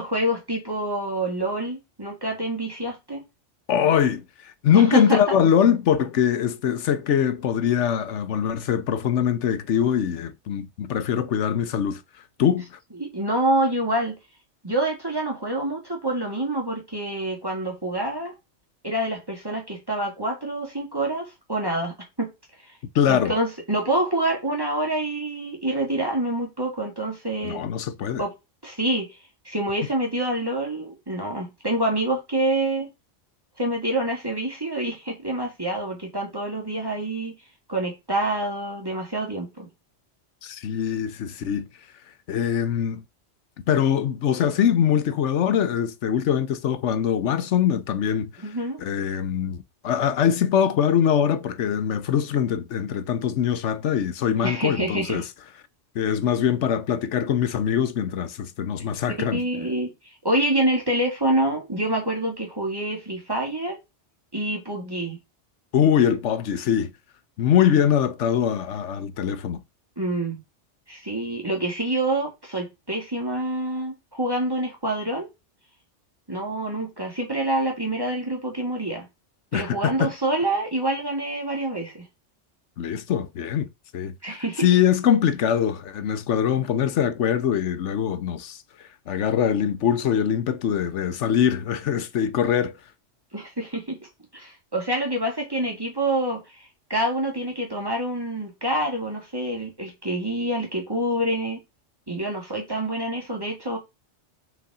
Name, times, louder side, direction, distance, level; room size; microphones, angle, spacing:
voice 1, 0.0-3.2 4.7-5.4 13.0-14.2 14.6-18.3 18.8-22.3 22.6-22.8 23.1-27.7 28.2-28.3 28.6-29.1 29.4-32.9 33.6-37.3 37.7-39.7 48.4-48.8 54.4-55.2 59.1-63.8 64.3-65.2 70.0-70.4 70.9-75.3 76.3-79.1 79.5-82.1 84.2-84.7 93.3-94.0 94.3-101.6 102.1-103.8, right 1 dB, 20° right, 2.3 m, -27 dB
voice 2, 3.7-12.0 12.4-12.8 22.9-23.3 27.4-28.2 40.4-41.7 42.3-43.0 43.7-48.3 48.8-55.3 55.9-59.4 65.7-66.9 67.4-69.6 79.5-80.1 82.8-83.7 83.9-92.7, left 8 dB, 75° left, 1.0 m, -23 dB
5.8 x 5.4 x 4.9 m
omnidirectional pair, 1.2 m